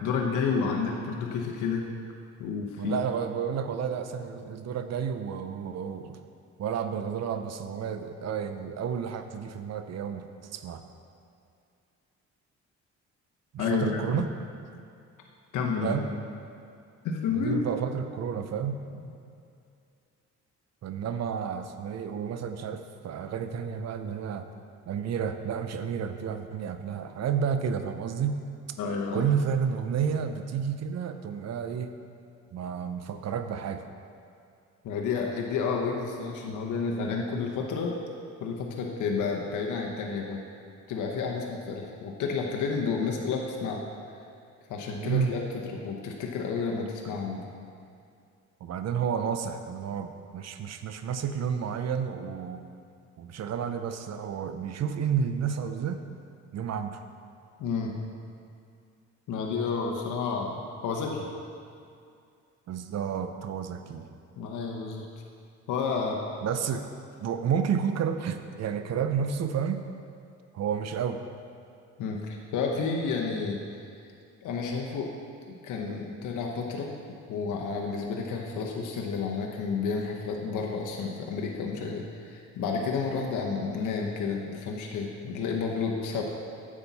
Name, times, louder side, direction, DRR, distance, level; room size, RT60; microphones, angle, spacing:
voice 1, 0.0-1.8 2.4-3.0 13.6-14.2 15.5-16.0 17.0-17.6 19.0-19.1 28.8-29.2 34.8-38.0 38.4-40.4 40.9-43.8 44.7-47.5 57.6-57.9 59.3-60.5 60.8-61.3 64.4-65.1 65.7-66.2 72.0-73.8 74.4-75.1 75.5-77.0 77.3-86.2, left 5 dB, 80° left, 0 dB, 0.9 m, -30 dB
voice 2, 2.8-6.2 6.6-10.8 13.5-14.3 15.8-16.1 17.3-18.8 20.8-24.5 24.9-28.4 29.1-31.9 32.5-33.8 44.9-45.3 48.6-52.6 53.2-56.0 56.5-57.0 62.7-64.1 66.4-66.9 67.2-69.8 70.5-71.2, right 7 dB, 60° right, 8 dB, 0.7 m, -31 dB
9.8 x 7.4 x 4.1 m, 2.4 s
cardioid pair, 90°, 30 cm